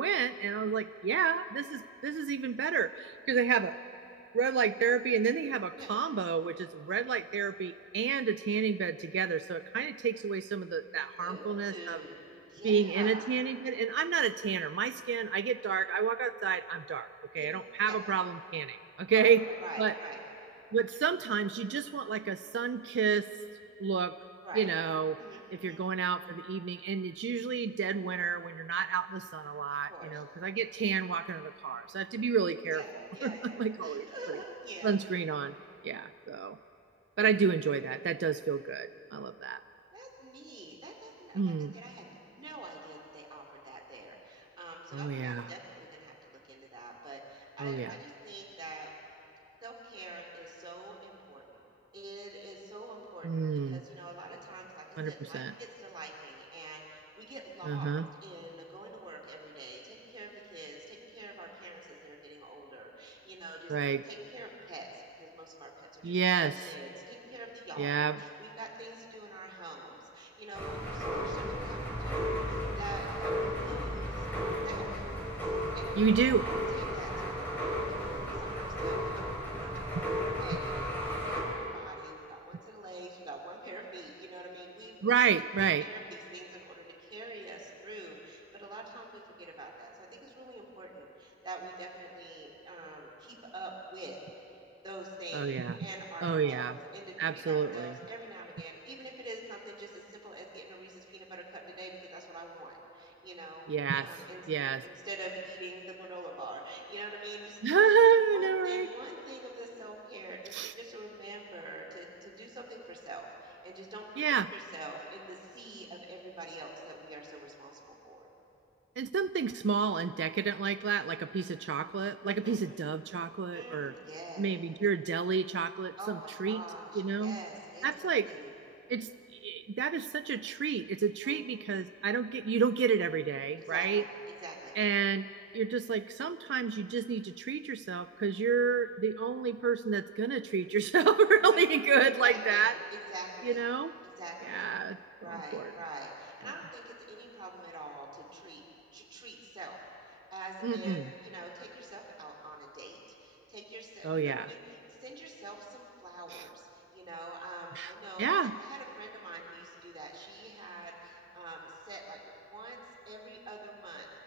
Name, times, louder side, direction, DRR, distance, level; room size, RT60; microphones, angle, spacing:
voice 1, 0.0-3.7 4.3-12.0 12.6-17.1 17.3-19.4 19.8-19.9 20.7-23.3 23.8-24.1 24.5-25.2 25.5-32.8 33.2-34.4 34.8-35.5 35.8-36.6 37.2-39.6 41.3-41.7 44.9-45.5 47.6-47.9 53.2-53.8 55.0-55.5 57.7-58.1 63.7-64.0 66.0-66.7 67.8-68.2 76.0-76.5 85.0-85.9 95.3-95.8 96.2-96.8 97.2-97.9 103.7-104.1 104.5-104.8 107.6-108.9 110.5-110.7 114.2-114.5 119.0-123.9 124.4-126.6 126.9-127.4 127.8-128.3 128.9-134.0 134.8-135.3 135.5-142.7 143.4-143.9 144.5-145.0 145.3-145.7 150.6-151.0 154.0-154.5 156.3-156.4 157.8-157.9 158.2-158.5, right 6 dB, 80° right, 13 dB, 0.4 m, -30 dB
voice 2, 11.2-12.2 12.5-13.3 17.3-17.5 17.8-18.0 19.1-20.2 24.4-24.7 25.2-25.8 29.7-30.2 32.1-32.2 32.7-34.9 39.9-48.9 49.6-51.6 51.9-57.9 58.2-63.7 64.0-66.2 66.6-74.3 74.6-75.0 75.7-79.7 80.1-85.3 85.6-94.2 94.8-103.6 104.0-107.9 108.3-114.2 114.5-118.3 122.3-122.6 123.5-124.5 126.0-128.5 131.2-131.4 133.6-134.1 134.4-134.7 141.4-141.6 142.2-143.6 144.0-144.7 145.2-148.6 148.9-162.8 163.0-164.1, right 2 dB, 25° right, -1 dB, 3.1 m, -46 dB
sound 1, 70.5-81.4, equal, 10° left, 5.2 m, -34 dB
26.0 x 14.5 x 8.4 m, 3.0 s
head